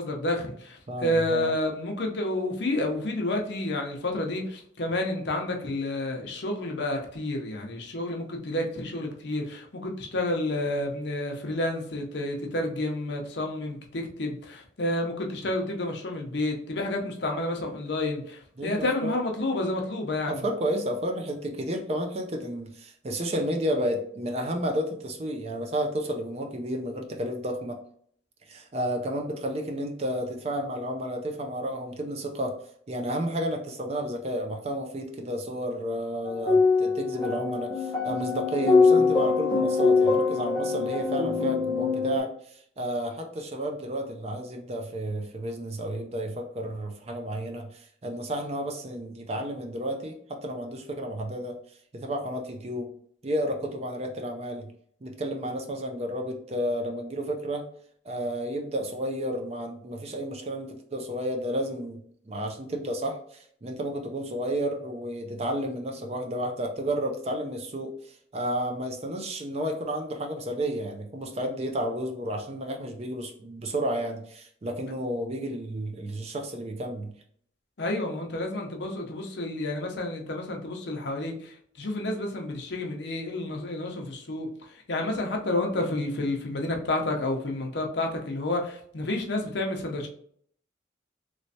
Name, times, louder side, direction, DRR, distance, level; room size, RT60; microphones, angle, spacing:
voice 1, 0.0-20.4 77.8-90.1, left 1 dB, 60° left, 2 dB, 0.7 m, -30 dB
voice 2, 0.9-1.5 18.6-19.1 20.3-27.8 28.5-32.6 32.9-51.5 51.9-52.9 53.2-54.7 55.0-57.7 58.0-62.0 62.3-77.1, equal, 35° right, 3 dB, 0.5 m, -31 dB
sound 1, 36.3-42.2, left 4 dB, 5° left, 0.8 m, -23 dB
3.2 x 3.1 x 2.7 m, 0.62 s
head